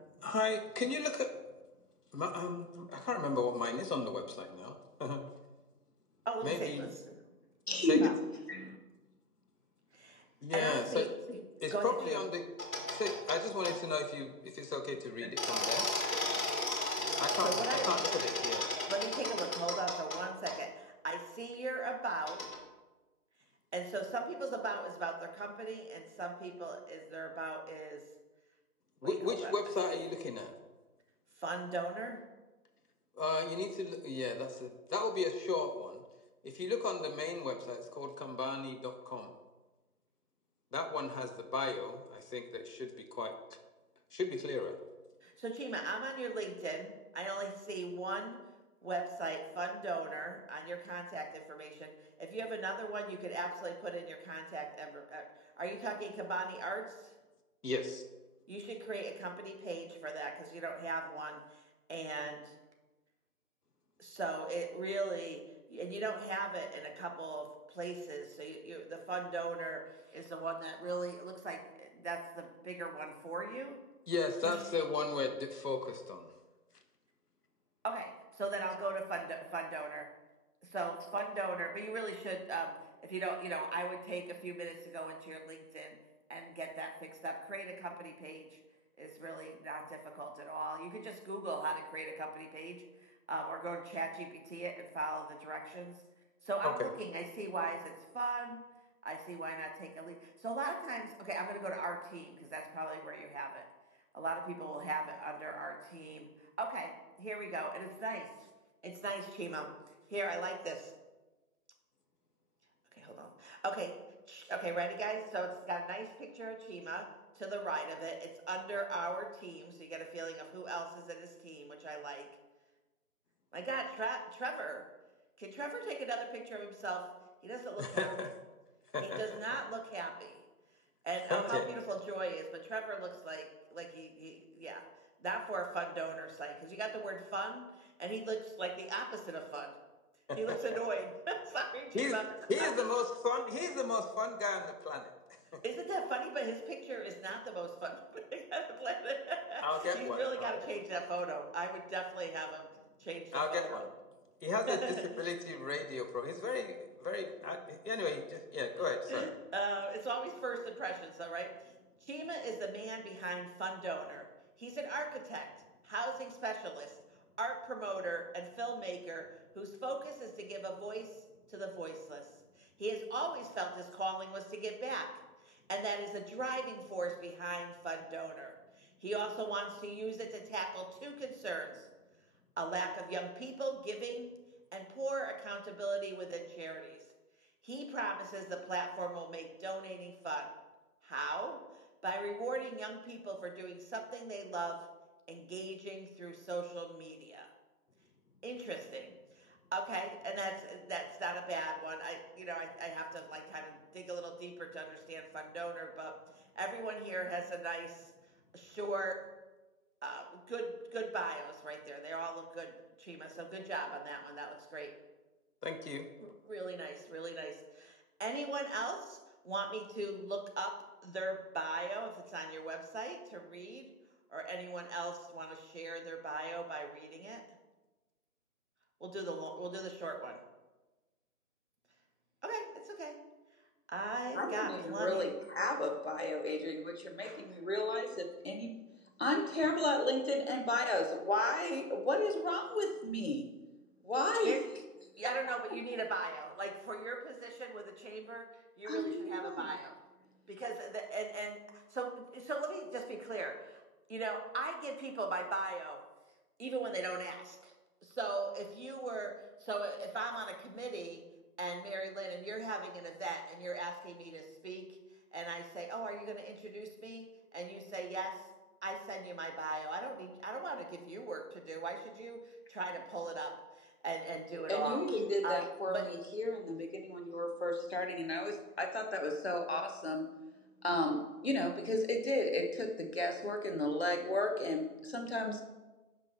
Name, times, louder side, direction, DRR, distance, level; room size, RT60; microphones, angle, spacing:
voice 1, 0.2-1.3 2.1-5.2 6.4-6.9 7.9-8.1 10.4-12.5 12.9-15.9 17.2-18.7 29.0-30.5 33.2-36.0 36.4-39.3 40.7-43.3 44.1-44.7 57.6-58.0 74.1-76.3 96.6-96.9 127.8-128.3 128.9-129.2 131.3-131.6 140.3-140.4 141.9-142.2 142.5-145.1 145.5-145.6 149.6-150.5 153.3-153.9 154.4-159.3 215.6-216.0, left 4 dB, 85° left, 7 dB, 1.0 m, -36 dB
voice 2, 6.2-7.2 9.9-10.2 10.5-11.1 11.7-12.2 17.0-18.2 18.9-22.5 23.7-28.0 29.0-29.5 29.9-30.0 31.4-32.2 45.2-48.4 48.8-57.0 58.5-61.6 61.9-62.5 64.0-65.4 65.7-73.8 74.4-74.6 77.8-80.1 80.7-82.8 83.0-86.0 86.3-88.6 89.0-96.0 96.4-98.6 99.0-103.7 104.1-108.3 108.8-109.7 110.1-110.9 113.0-114.0 114.3-117.1 117.4-122.3 123.5-124.8 125.4-127.1 127.4-128.1 129.0-130.4 131.0-134.8 135.2-139.7 140.4-142.2 142.6-142.9 145.6-152.7 153.0-153.9 154.7-155.2 159.1-161.7 162.0-164.3 164.6-165.5 165.8-166.9 167.4-169.3 169.5-171.1 171.5-172.3 172.6-175.1 175.5-181.9 182.6-184.3 184.7-187.0 187.6-190.5 191.0-191.6 192.0-194.8 195.3-197.5 198.4-206.1 206.6-208.1 208.5-209.2 210.0-212.7 213.0-214.9 216.2-219.2 219.4-220.7 221.0-223.9 224.3-227.4 229.0-230.4 232.4-233.3 233.9-235.3 237.2-237.4 244.4-244.6 245.2-248.5 248.8-249.9 250.5-253.8 254.1-256.0 256.6-257.7 258.0-261.2 261.6-264.9 265.3-267.3 267.5-268.4 268.8-275.0 275.4-276.3, right 3 dB, 50° right, 3 dB, 0.9 m, -39 dB
voice 3, 7.7-8.1 8.5-8.8 15.2-15.3 234.3-238.8 239.2-243.4 244.0-244.5 248.8-249.7 274.7-280.3 280.8-285.6, left 1 dB, 45° left, 4 dB, 0.7 m, -34 dB
sound 1, 12.6-13.4 13.6-13.7 15.4-20.2 20.5-20.6 22.3-22.6, left 2 dB, 65° left, 1.9 m, -34 dB
11.0 x 5.4 x 2.7 m, 1.2 s
figure-of-eight pair, 165°, 45 cm